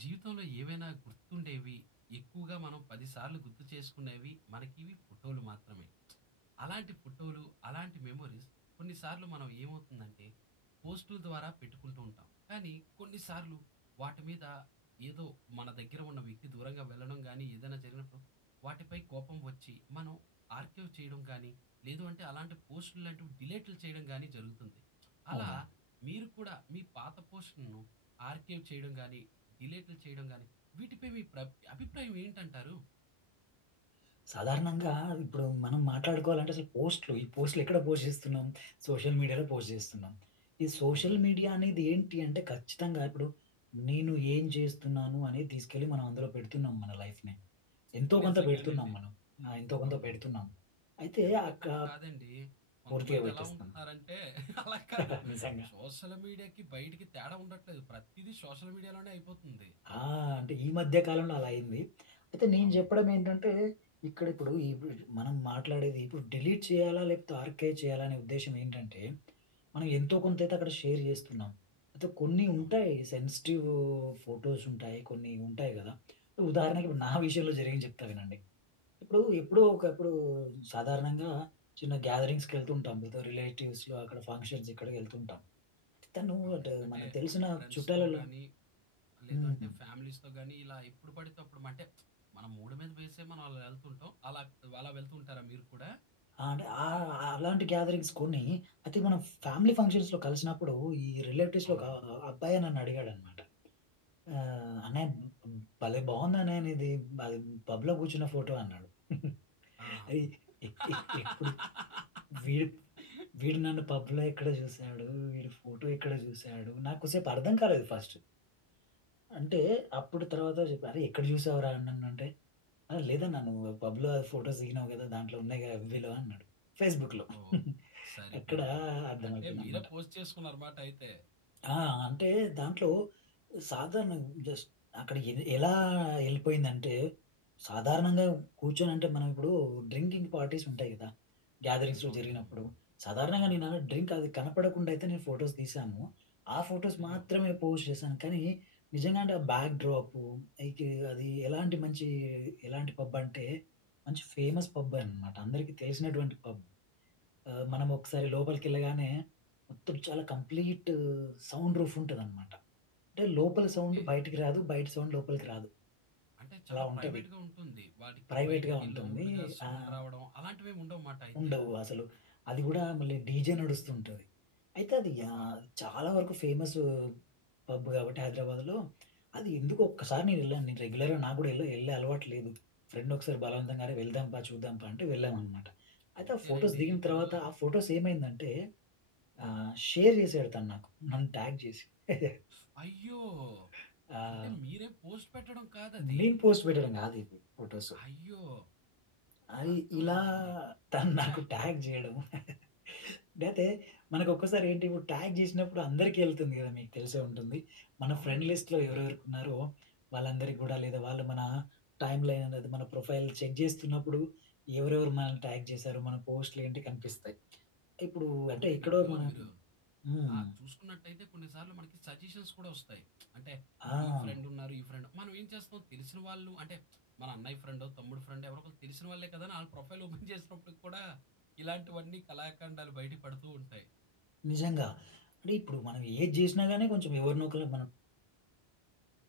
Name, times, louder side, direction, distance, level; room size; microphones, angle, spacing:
voice 1, 0.0-1.8 2.1-6.2 6.6-8.5 8.8-10.3 10.8-13.6 14.0-14.7 15.0-18.2 18.6-20.2 20.5-21.5 21.8-24.8 25.2-25.7 26.0-27.8 28.2-29.2 29.6-30.5 30.7-32.8 40.9-41.2 48.2-48.9 49.8-50.2 51.2-52.5 52.8-59.7 62.6-62.8 72.6-72.7 86.4-87.1 87.6-88.5 89.2-91.9 92.3-96.0 99.4-99.5 101.6-101.9 104.8-104.9 109.8-110.1 110.8-112.4 113.0-113.3 127.3-127.6 128.0-128.7 129.2-131.2 142.1-142.5 143.3-143.6 147.0-147.2 157.7-158.0 163.9-164.1 166.4-171.5 175.3-175.5 186.1-187.4 189.4-189.6 192.5-193.7 194.2-196.3 197.9-198.7 199.6-200.5 201.2-201.4 208.1-209.0 218.5-219.6 220.3-223.0 223.3-223.6 224.0-226.8 227.2-231.2 231.6-233.9, right 2 dB, 40° right, 0.5 m, -47 dB
voice 2, 34.3-40.1 40.6-43.3 43.7-47.4 47.9-49.1 49.4-50.5 51.0-51.9 52.9-53.3 53.6-53.7 55.1-55.7 59.9-63.7 64.0-69.2 69.7-71.5 71.9-75.9 76.4-78.4 79.1-81.5 81.8-85.4 86.1-88.3 89.3-89.8 96.4-103.5 104.3-109.3 109.8-110.3 110.6-110.7 111.1-111.5 112.4-112.7 113.4-118.2 119.3-122.3 122.9-126.4 126.8-129.7 131.6-133.1 133.5-134.6 134.9-137.1 137.6-141.1 141.6-142.7 143.0-146.1 146.5-153.6 154.1-156.6 157.5-159.2 159.9-162.5 163.2-165.7 166.7-167.2 168.3-170.0 171.4-172.2 172.5-174.2 174.7-177.2 177.7-178.9 179.3-182.5 182.9-188.7 189.4-192.4 193.7-194.5 196.0-197.3 197.6-198.0 199.5-202.4 202.9-209.7 210.1-211.6 212.0-214.3 214.7-217.3 218.0-219.5 220.0-220.5 223.8-224.4 234.4-237.9, left 3 dB, 55° left, 0.3 m, -33 dB
2.6 x 2.5 x 3.1 m
omnidirectional pair, 1.0 m